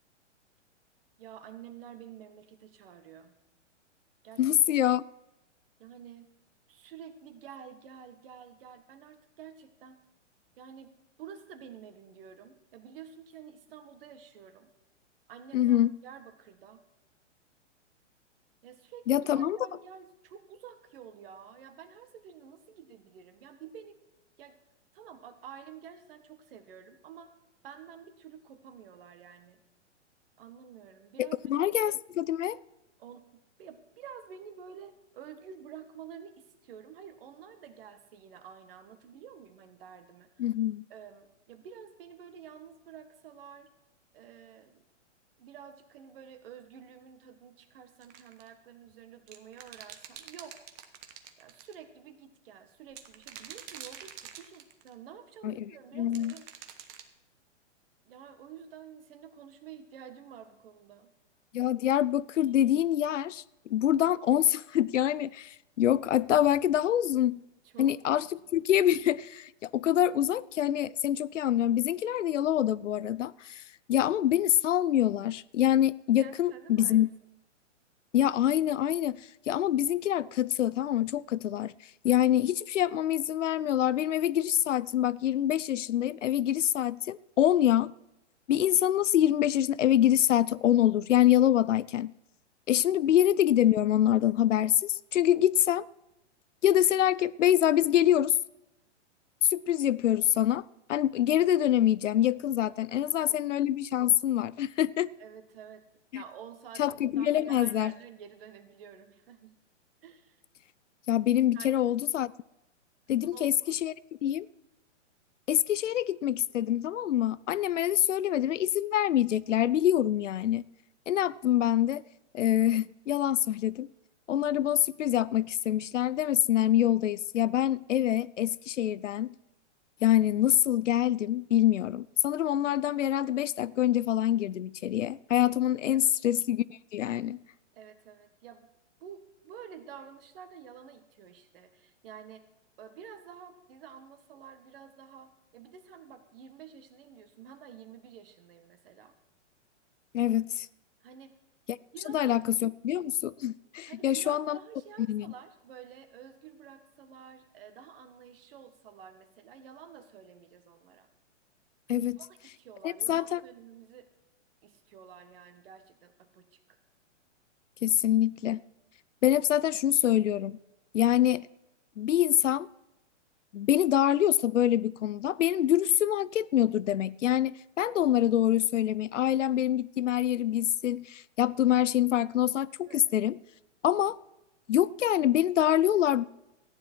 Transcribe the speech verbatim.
Ya annemler beni memlekete çağırıyor. Nasıl Gerçekten ya? yani sürekli gel gel gel gel. Ben artık gerçekten yani burası da benim evim diyorum. Ya biliyorsun ki hani İstanbul'da yaşıyorum. Hı Annemler hı. Diyarbakır'da. Ya sürekli Ya gel tamam gel da gel çok uzak yol ya. Ya ben her seferinde nasıl gidebilirim? Ya bir beni ya tamam bak ailemi gerçekten çok seviyorum ama benden bir türlü kopamıyorlar yani. Anlamıyorum. e, Biraz Ömer gelsin Fadime. On, ya biraz beni böyle özgür bırakmalarını istiyorum. Hayır onlar da gelse yine aynı anlatabiliyor muyum hani derdimi? Hı hı. Ee, ya biraz beni böyle yalnız bıraksalar, e, birazcık hani böyle özgürlüğümün tadını çıkarsam, kendi ayaklarımın üzerinde durmayı öğrensem. Yok. Yani sürekli bir git gel, sürekli bir şey. Biliyorsun yolda çok uzun. Ya ne yapacağım Ay evet bilmiyorum. ya. Biraz hani yani o yüzden seninle konuşmaya ihtiyacım var bu konuda. Ya Diyarbakır dediğin yer buradan on saat yani yok hatta belki daha uzun. Hani Çok. artık Türkiye bile ya o kadar uzak ki hani seni çok iyi anlıyorum. Bizimkiler de Yalova'da bu arada. Ya ama beni salmıyorlar. Yani Evet yakın sen de mi bizim. aynısın? Ya aynı aynı. Ya ama bizimkiler katı tamam mı? Çok katılar. Yani hiçbir şey yapmama izin vermiyorlar. Benim eve giriş saatim bak yirmi beş yaşındayım. Eve giriş saatim on ya. Bir insan nasıl yirmi beş yaşında eve giriş saati on olur? Yani Yalova'dayken. E şimdi bir yere de gidemiyorum onlardan habersiz. Çünkü gitsem ya deseler ki Beyza biz geliyoruz. Sürpriz yapıyoruz sana. Hani geri de dönemeyeceğim. Yakın zaten. En azından senin öyle bir şansın var. Evet evet. Ya on saat Çat kapı mesafede gelemezler. aynen geri dönebiliyorum yani. Ya benim bir kere Yani oldu zaten. ne Dedim ki oldu? Eskişehir'e gideyim. Eskişehir'e gitmek istedim tamam mı? Anneme de söylemedim ve izin vermeyecekler biliyorum yani. E ne yaptım ben de? Ee, yalan söyledim. Onlar da bana sürpriz yapmak istemişler. Demesinler mi yoldayız? Ya ben eve Eskişehir'den yani nasıl geldim bilmiyorum. Sanırım onlardan bir herhalde beş dakika önce falan girdim içeriye. Hayatımın en Evet. stresli günüydü yani. Evet evet. Ya bu böyle davranışlar da yalana itiyor işte. Yani e, biraz daha bizi anlasalar, biraz daha ya bir de sen bak yirmi beş yaşındayım diyorsun. Ben daha yirmi bir yaşındayım mesela. Evet. Hani Ya yaşla da biraz alakası yok biliyor musun? hani Ya şu biraz anlamda daha yok şey yani. yapsalar, böyle özgür bıraksalar, e, daha anlayışlı olsalar mesela yalan da söylemeyeceğiz onlara. Evet. Yalana itiyorlar. Hep Yalan zaten söylememizi istiyorlar yani gerçekten apaçık. kesinlikle. Ben hep zaten şunu söylüyorum. Yani bir insan beni darlıyorsa böyle bir konuda benim dürüstlüğümü hak etmiyordur demek. Yani ben de onlara doğruyu söylemeyi, ailem benim gittiğim her yeri bilsin, yaptığım her şeyin farkında olsunlar çok isterim. Ama yok yani beni darlıyorlar.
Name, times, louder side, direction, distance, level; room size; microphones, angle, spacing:
voice 1, 1.2-3.3 4.2-4.6 5.8-6.3 6.7-10.0 10.6-10.9 11.2-14.7 15.3-16.8 18.6-24.0 24.4-24.6 24.9-27.3 27.6-29.6 30.4-31.7 33.0-33.2 33.6-40.5 40.9-43.7 44.1-44.8 45.4-50.7 51.4-56.4 58.0-61.1 67.6-68.7 76.2-77.1 103.0-103.4 105.2-105.8 106.1-109.5 110.0-110.4 111.5-111.7 113.1-113.8 135.9-136.0 137.7-138.7 139.0-142.4 142.8-149.1 151.0-151.3 151.9-152.4 153.8-161.1 161.9-164.1 164.6-166.8 182.8-183.0, right 8 dB, 50° right, 1.7 m, -49 dB
voice 2, 4.4-5.0 15.5-16.0 19.1-19.6 31.2-32.6 40.4-40.8 55.4-55.5 56.0-56.3 61.5-67.4 67.8-68.2 68.5-73.6 73.9-77.1 78.1-81.7 82.0-87.9 88.5-92.1 92.7-95.9 96.6-98.3 99.4-105.1 106.1-106.2 106.8-107.9 111.1-112.3 113.1-113.9 114.2-114.5 115.5-120.7 121.1-122.0 122.3-123.9 124.3-129.3 130.0-136.6 136.9-137.4 150.1-150.7 152.1-154.6 155.0-155.3 161.9-162.2 162.8-163.4 167.8-168.6 169.2-170.6 170.9-171.4 172.0-172.7 173.5-183.4 183.8-184.2 184.7-186.2, left 12 dB, 80° left, 0.5 m, -25 dB
sound 1, 48.0-48.5 49.3-51.7 52.9-54.9 56.1-57.1, right 10 dB, 25° right, 1.1 m, -46 dB
14.5 x 9.8 x 4.6 m
hypercardioid pair, 130°, 36 cm